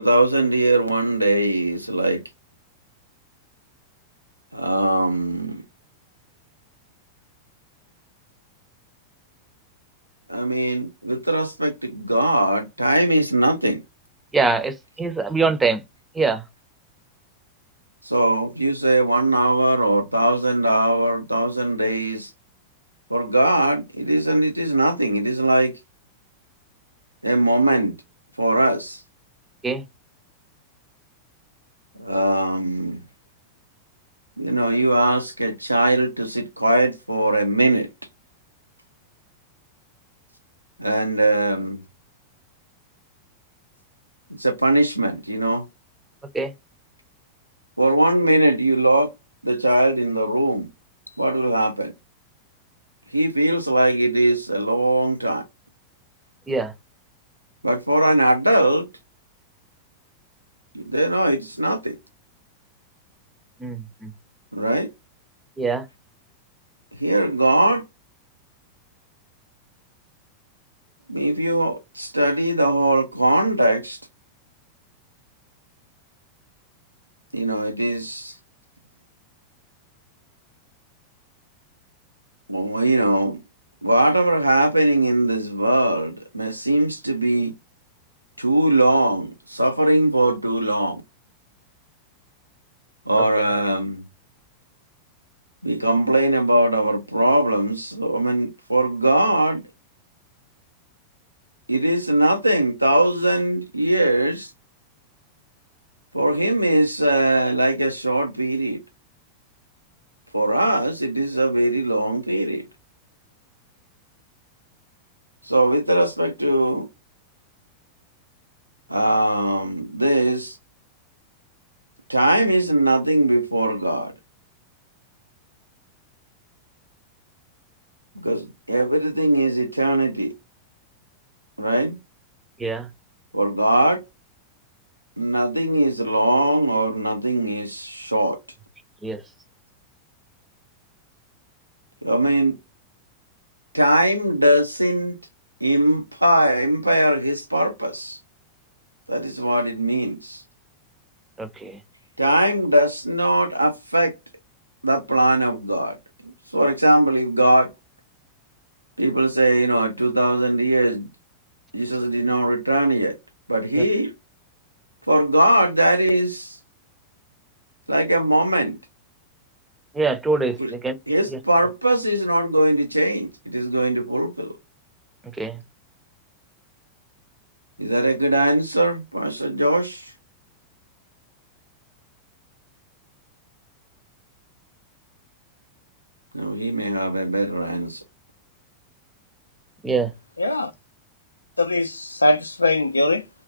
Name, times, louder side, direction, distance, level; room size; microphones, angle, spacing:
voice 1, 0.0-2.2 4.5-5.6 10.3-13.8 18.0-22.3 23.1-25.7 27.2-28.0 28.4-29.0 32.0-33.0 34.4-37.9 40.8-41.8 44.4-45.7 47.8-49.1 49.4-50.7 51.2-51.9 53.1-55.4 57.6-58.8 60.7-62.0 64.5-64.9 67.0-67.8 71.1-74.0 77.3-78.4 82.5-83.4 83.8-87.5 88.4-91.0 93.1-94.0 95.6-99.6 101.7-104.5 106.1-108.8 110.3-112.6 115.5-116.9 118.9-120.6 122.1-124.1 128.2-130.3 131.6-132.0 133.3-134.0 135.2-138.4 142.0-142.6 143.7-145.2 145.6-148.2 149.1-150.4 152.2-154.1 154.8-156.0 156.2-157.7 159.0-161.1 161.7-163.2 163.5-164.1 165.1-166.6 167.9-168.8 170.6-170.7 171.1-174.6 177.8-180.1 186.3-188.0, right 1 dB, 85° right, 0.4 m, -20 dB
voice 2, 14.3-15.8 16.2-16.4 29.6-29.8 46.3-46.5 56.5-56.7 63.6-64.1 65.6-65.8 132.6-132.9 139.0-139.2 151.4-151.8 163.8-163.9 170.0-170.9 175.4-175.5 189.8-190.1, right 4 dB, 15° right, 0.5 m, -23 dB
voice 3, 190.4-190.7 191.6-193.2, left 2 dB, 80° left, 0.3 m, -20 dB
2.6 x 2.2 x 3.4 m
figure-of-eight pair, 90°, 0 cm